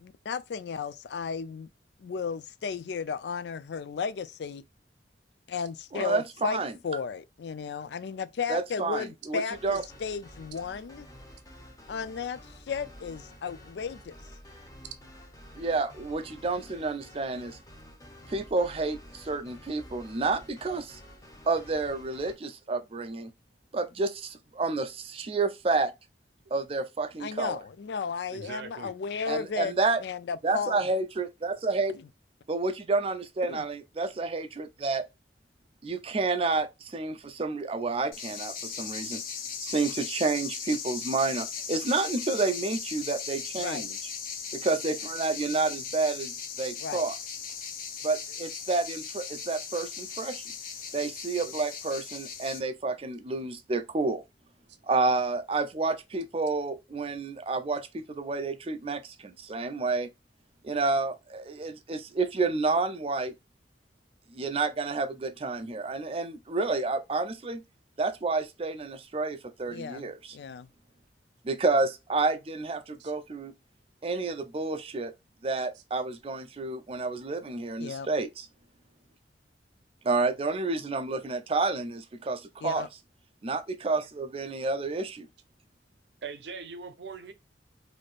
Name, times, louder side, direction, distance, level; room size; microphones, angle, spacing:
voice 1, 0.0-1.7 2.0-4.6 5.5-11.1 11.9-14.2 27.2-29.7 30.0-30.8 31.9-32.1 33.5-33.6 43.6-43.9 46.8-47.0 69.7-70.7 77.8-78.1 82.6-82.9, left 6 dB, 70° left, 0.4 m, -34 dB
voice 2, 5.9-6.7 8.5-9.8 15.6-17.6 18.3-21.0 21.5-23.3 23.7-25.9 26.5-27.6 29.3-30.0 30.4-31.9 32.5-35.1 35.8-39.2 39.6-43.9 44.5-47.2 48.0-50.4 50.9-54.2 54.9-60.1 60.6-63.3 64.3-67.6 68.0-70.4 71.4-73.5 74.0-75.1 75.4-78.5 80.0-82.9 83.4-85.3, right 3 dB, 30° right, 0.4 m, -30 dB
sound 1, 9.5-22.3, equal, 20° left, 0.9 m, -50 dB
voice 3, 28.3-28.9 51.4-51.6 73.0-73.1 75.7-75.8 86.2-87.3, right 4 dB, 75° right, 0.6 m, -41 dB
sound 2, 38.1-52.6, left 6 dB, 50° left, 0.7 m, -38 dB
3.4 x 2.6 x 2.4 m
head